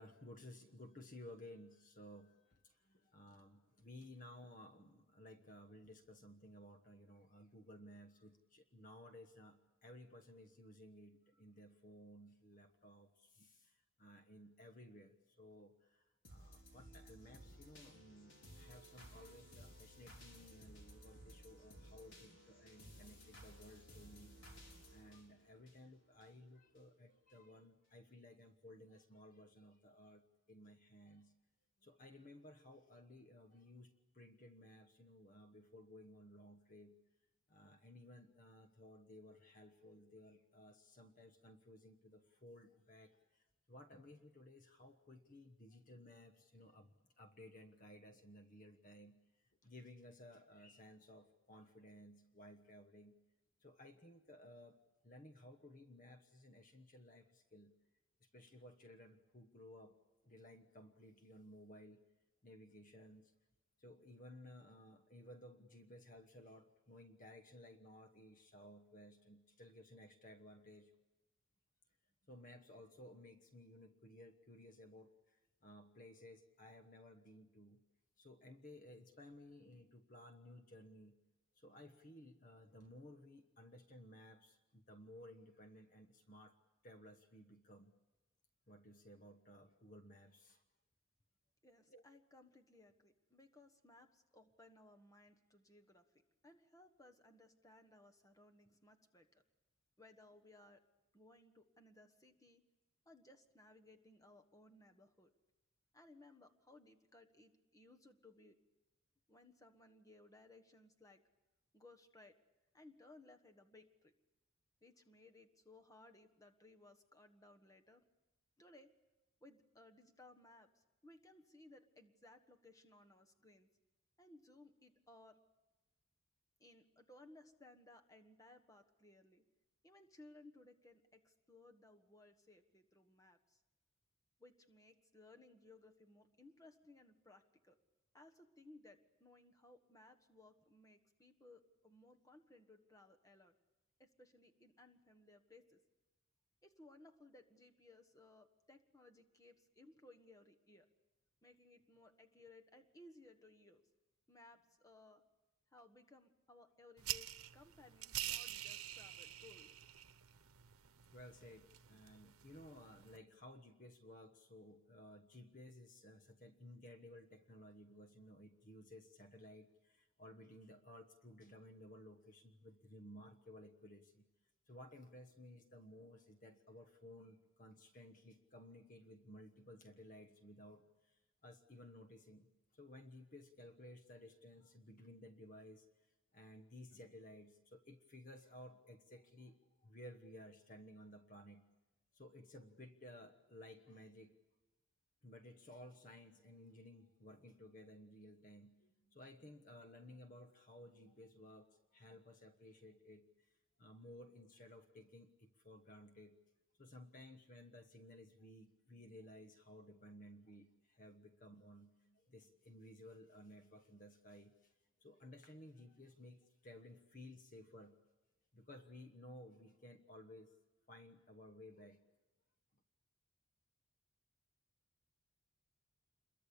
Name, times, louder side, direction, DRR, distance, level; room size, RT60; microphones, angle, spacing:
voice 1, 0.0-24.4 24.9-31.3 31.8-37.0 37.5-49.2 49.6-53.2 53.6-54.8 55.0-57.7 58.2-59.9 60.2-62.0 62.4-63.3 63.8-70.9 72.3-77.8 78.2-81.2 81.6-86.6 86.8-87.9 88.7-90.6 91.9-92.0 161.1-174.3 174.7-185.9 186.3-191.6 192.1-194.4 195.2-206.4 206.8-214.7 215.0-218.0 218.5-220.6 220.9-222.0, left 1 dB, 40° left, 7 dB, 1.1 m, -58 dB
sound 1, 16.2-26.3 26.8-26.9, equal, 60° left, 5.3 m, -58 dB
voice 2, 91.6-99.4 100.0-100.8 101.1-102.6 103.0-105.3 105.9-108.6 109.3-111.2 111.7-112.4 112.7-114.1 114.8-118.0 118.6-118.9 119.4-123.7 124.2-125.4 126.6-129.4 129.8-133.6 134.4-137.8 138.1-143.5 144.0-145.8 146.6-150.9 151.4-153.8 154.3-155.2 155.7-159.8, left 2 dB, 15° left, 5 dB, 1.5 m, -63 dB
sound 2, 157.0-163.2, right 13 dB, 90° right, 0.9 m, -47 dB
28.5 x 22.5 x 8.5 m, 1.0 s
head